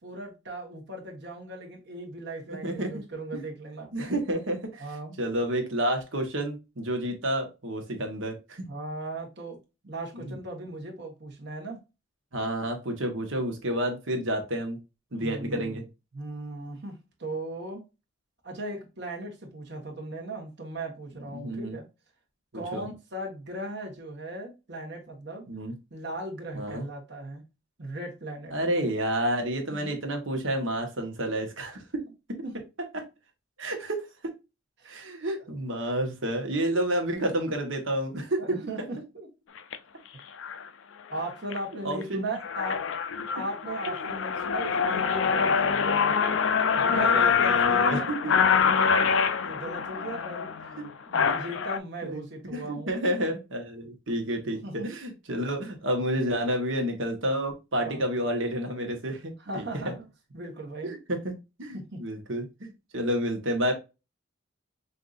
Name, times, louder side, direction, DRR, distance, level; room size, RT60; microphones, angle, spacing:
voice 1, 0.0-3.9 4.8-5.2 8.7-11.8 15.2-15.8 16.1-17.8 18.4-21.9 22.5-25.5 25.9-27.4 27.8-28.5 29.7-29.9 32.4-32.5 34.8-35.0 38.4-39.3 41.1-42.8 43.1-46.4 46.7-50.5 51.1-53.0 54.6-54.9 57.8-58.0 59.4-60.1 60.3-60.9 61.7-62.0, right 1 dB, 60° right, 1 dB, 1.5 m, -38 dB
voice 2, 2.5-3.0 3.3-3.5 3.9-4.8 5.2-8.7 10.1-10.3 12.3-14.8 15.1-15.8 21.3-21.8 22.5-22.8 25.5-25.7 26.5-26.8 28.5-31.8 32.9-33.0 33.6-34.1 34.8-38.9 41.8-42.3 47.0-48.4 50.0-50.1 50.8-50.9 52.0-59.9 60.8-61.3 61.6-63.7, right 1 dB, 75° right, 3 dB, 1.4 m, -30 dB
sound 1, 39.6-39.8 40.4-40.7 41.1-41.6 42.0-42.1 42.3-51.8, left 6 dB, 70° left, 0.4 m, -25 dB
5.7 x 2.7 x 2.5 m, 0.27 s
head